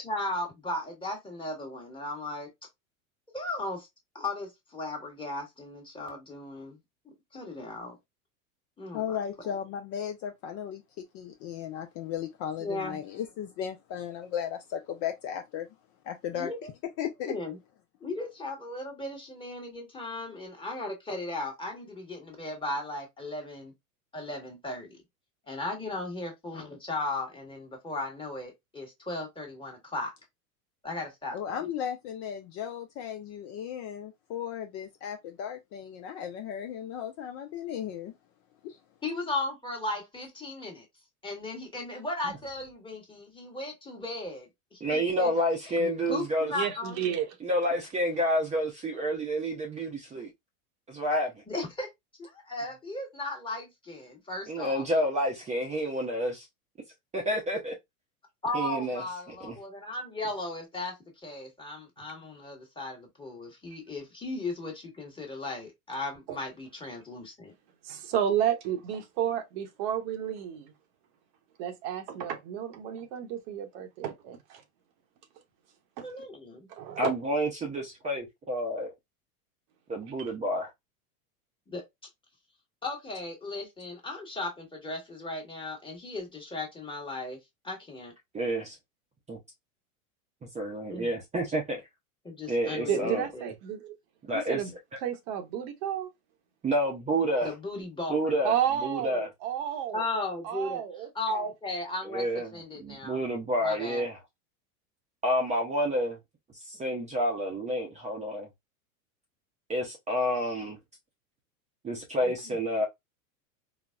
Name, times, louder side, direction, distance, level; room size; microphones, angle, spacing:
voice 1, 0.0-2.5 3.3-3.9 4.1-6.8 7.0-8.0 8.8-9.0 12.6-13.0 16.3-16.6 17.2-17.6 18.0-23.7 24.1-25.0 25.5-30.1 30.8-31.6 39.0-40.8 41.2-45.3 46.0-47.2 51.5-51.9 52.2-54.8 58.4-67.5 76.0-76.7 81.7-81.8 82.8-87.4 87.6-88.1 90.9-91.1 92.2-93.5 97.4-98.3 99.9-100.8 101.1-102.3 102.5-103.2 103.6-104.1 112.2-112.5, left 2 dB, 10° left, 1.2 m, -36 dB
voice 2, 8.9-15.7 16.0-16.5 17.0-17.3 31.3-38.1 38.6-38.8, left 9 dB, 35° left, 0.4 m, -36 dB
voice 3, 44.8-46.5 47.4-50.3 50.9-51.4 54.5-56.5 57.1-57.7 58.5-59.6 77.0-78.9 79.9-80.7 88.3-88.8 89.3-89.4 90.5-91.8 92.5-93.3 94.3-94.6 96.6-97.5 98.1-98.5 98.8-99.3 102.0-102.5 102.8-104.2 105.2-106.2 106.5-108.5 109.7-110.8 111.8-112.8, equal, 15° right, 0.6 m, -29 dB
voice 4, 46.5-47.3 66.3-66.4 67.8-70.7 71.6-74.6 76.0-76.2 76.7-77.1 80.2-80.3 92.9-94.0 94.5-94.7 95.0-96.1 98.4-100.0 100.4-101.5, right 9 dB, 55° right, 0.8 m, -31 dB
3.9 x 2.0 x 2.3 m
hypercardioid pair, 100°, 43 cm